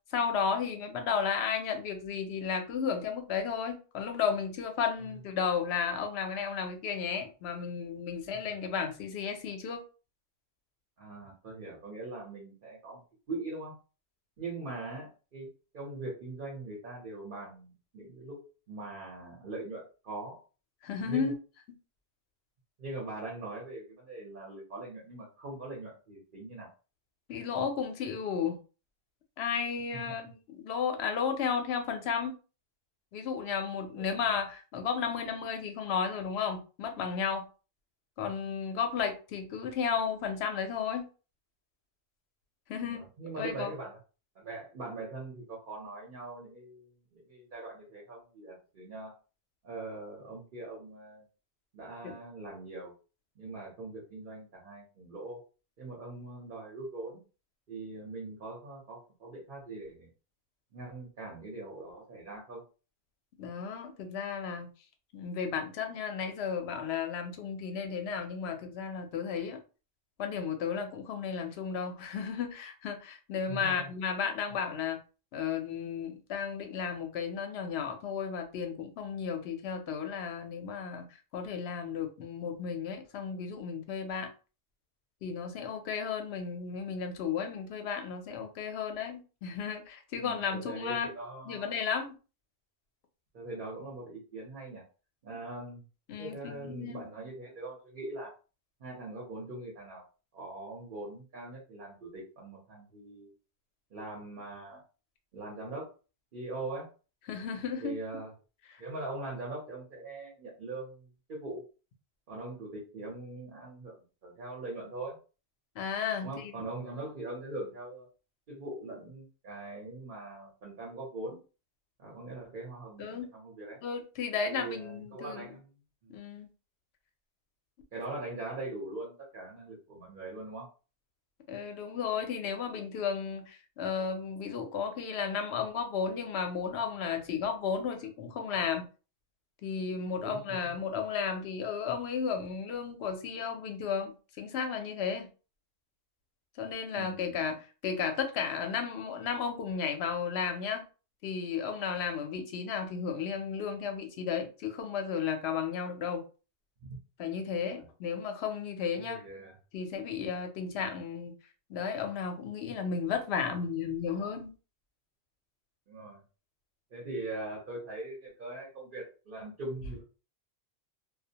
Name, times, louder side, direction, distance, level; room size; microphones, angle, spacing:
voice 1, 0.1-9.8 20.8-21.3 27.3-28.6 29.4-32.4 33.1-37.5 38.2-41.1 42.7-43.0 43.4-43.7 52.0-52.1 63.4-64.7 65.1-69.6 70.2-75.0 75.3-81.1 81.3-84.3 85.2-91.1 91.5-92.1 96.1-97.0 107.3-107.9 108.7-108.8 115.8-116.7 123.0-123.3 123.8-125.5 126.1-126.5 131.5-138.8 139.6-145.3 146.6-147.6 147.8-150.8 151.2-156.2 157.2-159.2 159.7-161.3 161.7-164.5, left 6 dB, 75° left, 0.8 m, -33 dB
voice 2, 11.0-13.0 13.3-13.8 14.4-15.5 15.7-18.4 18.7-20.4 21.0-21.3 22.8-26.7 29.9-30.2 33.9-34.2 42.8-44.0 44.3-49.1 49.6-51.2 51.7-52.9 53.4-55.4 55.8-57.2 57.7-60.1 60.7-62.6 73.5-73.9 90.1-91.7 93.3-94.8 95.2-95.9 96.2-98.3 98.8-100.0 100.3-103.3 103.9-104.8 105.3-105.9 106.3-106.9 107.8-108.3 108.8-111.7 112.3-115.2 116.2-118.1 118.5-121.4 122.0-123.8 124.4-125.7 126.0-126.1 127.9-130.7 140.2-140.8 146.9-147.5 156.8-157.0 157.8-157.9 159.0-159.6 165.9-166.2 166.9-170.0, right 2 dB, 55° right, 0.9 m, -41 dB
2.3 x 2.1 x 2.7 m
omnidirectional pair, 1.1 m